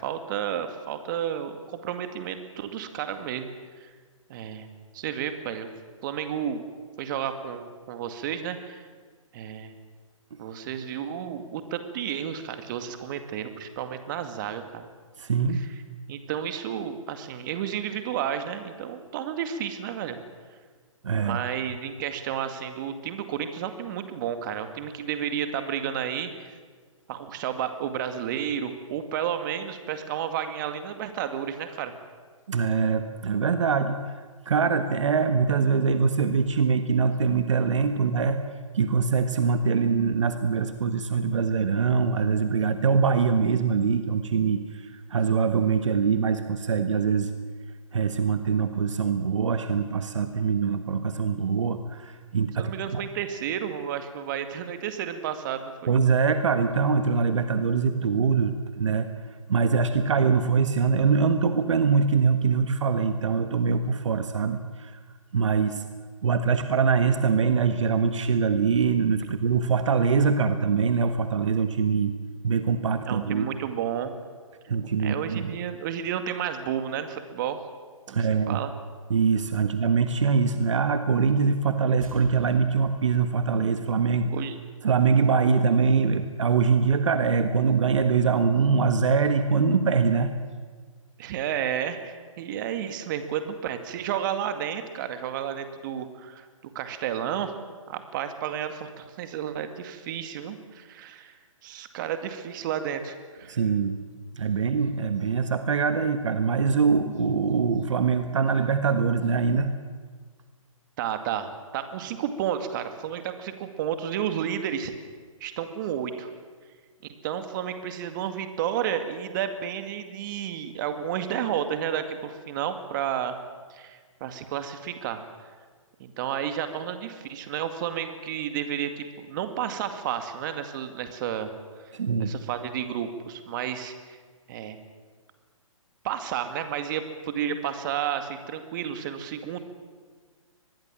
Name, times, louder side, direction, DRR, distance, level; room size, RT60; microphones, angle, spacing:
voice 1, 0.0-3.5 3.8-3.9 4.3-4.7 4.9-5.7 6.0-6.6 7.0-8.9 9.3-9.7 10.4-14.9 15.5-15.8 16.1-20.2 21.1-26.5 27.1-31.9 52.6-56.0 73.1-74.2 75.0-77.6 78.1-78.2 78.5-78.7 79.6-79.7 84.3-84.6 91.2-97.5 97.9-101.3 101.6-103.6 111.0-114.9 115.4-116.3 117.2-123.4 123.7-125.2 126.0-131.5 132.2-134.2 134.5-134.8 136.0-139.6, right 9 dB, 35° right, 8 dB, 2.1 m, -31 dB
voice 2, 15.2-15.6 21.0-21.4 32.5-34.1 34.4-38.4 38.7-47.3 47.9-53.0 55.9-59.1 59.5-65.0 65.3-65.8 66.2-72.1 72.4-73.5 74.7-75.5 78.1-78.6 79.1-84.3 84.8-90.3 103.5-104.0 104.3-109.7 131.9-132.3, right 5 dB, 60° right, 9 dB, 1.5 m, -23 dB
Boom + Reverb, 82.0-85.2 85.5-85.6, right 3 dB, 85° right, 1.6 m, -43 dB
24.5 x 21.0 x 7.5 m, 1.5 s
figure-of-eight pair, 135°, 17 cm